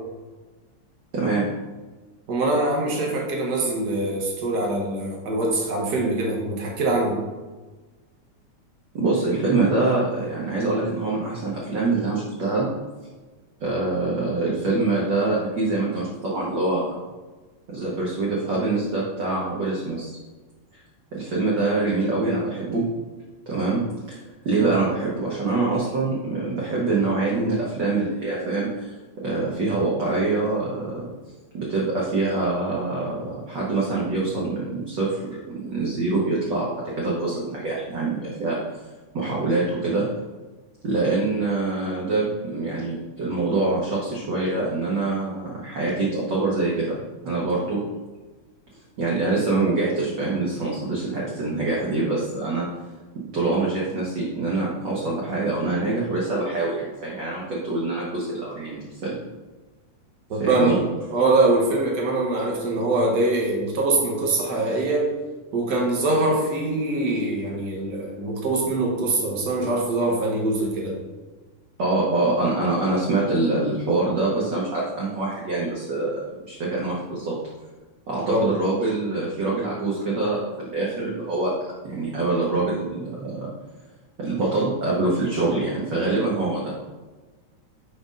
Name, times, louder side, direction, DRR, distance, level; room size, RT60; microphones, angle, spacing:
voice 1, 1.1-1.4 8.9-12.7 13.6-16.9 17.7-20.1 21.1-22.8 23.5-29.0 29.2-30.9 31.5-35.2 35.5-38.6 39.1-40.0 40.8-47.0 47.2-47.8 49.0-52.7 53.3-59.1 60.4-60.8 71.8-77.4 78.1-81.5 81.8-83.5 84.2-86.7, right 3 dB, 60° right, -5 dB, 1.2 m, -25 dB
voice 2, 2.3-7.2 60.3-60.8 61.1-65.1 65.5-71.0 78.3-78.5, right 2 dB, 80° right, -2 dB, 0.9 m, -23 dB
5.0 x 4.3 x 5.2 m, 1.3 s
omnidirectional pair, 3.3 m